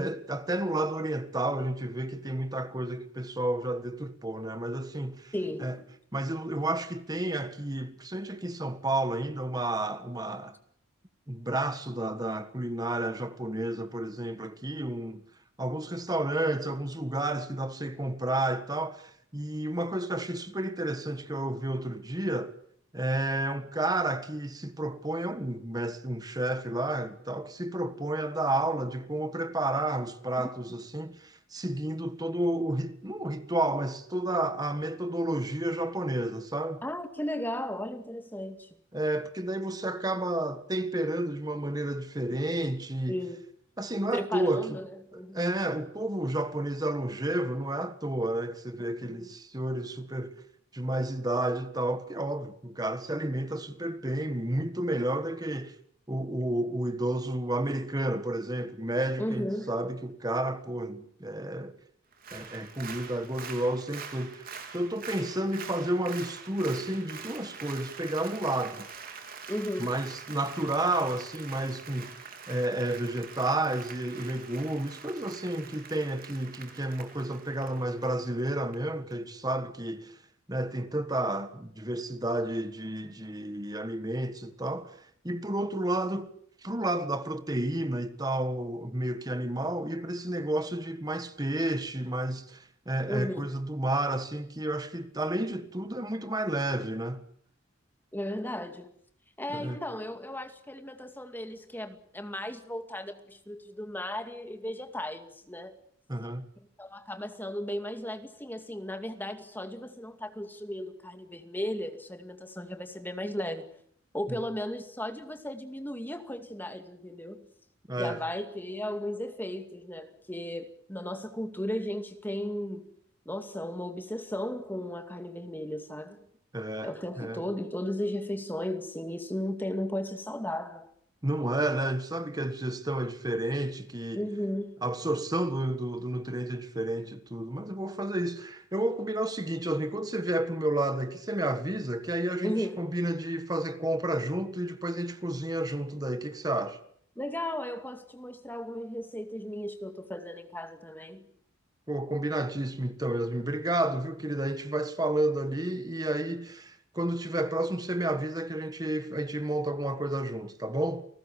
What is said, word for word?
até no lado oriental a gente vê que tem muita coisa que o pessoal já deturpou, né? Mas assim, é, mas eu, eu acho que tem aqui, principalmente aqui em São Paulo ainda, uma, uma, um braço da, da culinária japonesa, por exemplo, aqui, um, alguns restaurantes, alguns lugares que dá para você ir comprar e tal. E uma coisa que eu achei super interessante que eu ouvi outro dia é um cara que se propõe, um mestre, um chefe lá e tal, que se propõe a dar aula de como preparar os pratos assim, seguindo todo o, não o ritual, mas toda a metodologia japonesa, sabe? Ah, que legal, olha, interessante. É, porque daí você acaba temperando de uma maneira diferente. Sim. Assim, não é à toa que... né? É, o povo japonês é longevo, não é à toa, né, que você vê aqueles senhores super de mais idade e tal, porque é óbvio, o cara se alimenta super bem, muito melhor do que o, o, o idoso americano, por exemplo, médico, uhum. A gente sabe que o cara, pô, é, é, é comida gordurosa sempre tudo. Então eu tô pensando em fazer uma mistura, assim, de duas coisas, pegar um lado uhum. mais natural, assim, mais com É, é, vegetais e, e legumes, coisas assim que tem aqui, que, que é uma coisa pegada mais brasileira mesmo, que a gente sabe que, né, tem tanta diversidade de, de alimentos e tal. E por outro lado, pro lado da proteína e tal, meio que animal, e para esse negócio de mais peixe, mais é, uhum. é, coisa do mar, assim, que eu acho que, além de tudo, é muito mais leve, né? É verdade. É, então, eu, eu acho que a alimentação deles que é, é mais voltada para os frutos do mar e, e vegetais, né? Uhum. Então acaba sendo bem mais leve, sim. Assim, na verdade, só de você não estar tá consumindo carne vermelha, sua alimentação já vai ser bem mais leve. Ou pelo uhum. menos só de você diminuir a quantidade, entendeu? É. Já vai ter alguns efeitos, né? Porque na nossa cultura a gente tem, nossa, uma obsessão com a carne vermelha, sabe? É, é o tempo é. todo, em todas as refeições, assim, isso não, tem, não pode ser saudável. Não é, né? A gente sabe que a digestão é diferente, que uhum. a absorção do, do, do nutriente é diferente e tudo, mas eu vou fazer isso. Eu vou combinar o seguinte, Osmin, quando você vier pro meu lado aqui, você me avisa, que aí a gente uhum. combina de fazer compra junto e depois a gente cozinha junto daí. O que, que você acha? Legal, eu posso te mostrar algumas receitas minhas que eu tô fazendo em casa também. Pô, combinadíssimo então, Yasmin. Obrigado, viu, querida? A gente vai se falando ali e aí, quando estiver próximo, você me avisa que a gente, a gente monta alguma coisa junto, tá bom?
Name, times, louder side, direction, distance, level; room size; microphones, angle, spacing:
voice 1, 0.0-5.3 5.6-5.8 6.1-10.6 11.3-15.2 15.6-22.5 22.9-36.8 38.9-43.2 43.8-44.8 45.1-50.4 50.7-55.8 56.1-61.7 62.3-68.9 69.8-80.2 80.5-86.3 86.6-97.2 99.5-99.8 106.1-106.5 114.3-114.4 117.9-118.2 126.5-127.4 131.2-134.2 134.8-146.8 151.9-161.1, right 1 dB, 20° right, 1.5 m, -31 dB
voice 2, 5.3-5.8 30.4-30.5 36.8-38.7 43.1-43.4 44.1-45.4 48.8-49.3 59.2-59.7 69.5-70.0 93.1-93.5 98.1-98.9 99.4-105.7 106.8-113.7 114.1-117.4 118.0-122.9 123.3-126.2 126.8-130.9 134.1-134.8 142.4-142.8 147.2-151.3, left 1 dB, 10° left, 2.3 m, -35 dB
Applause, 62.1-78.8 79.1-79.2, right 6 dB, 45° right, 4.2 m, -45 dB
30.0 x 19.0 x 8.6 m
head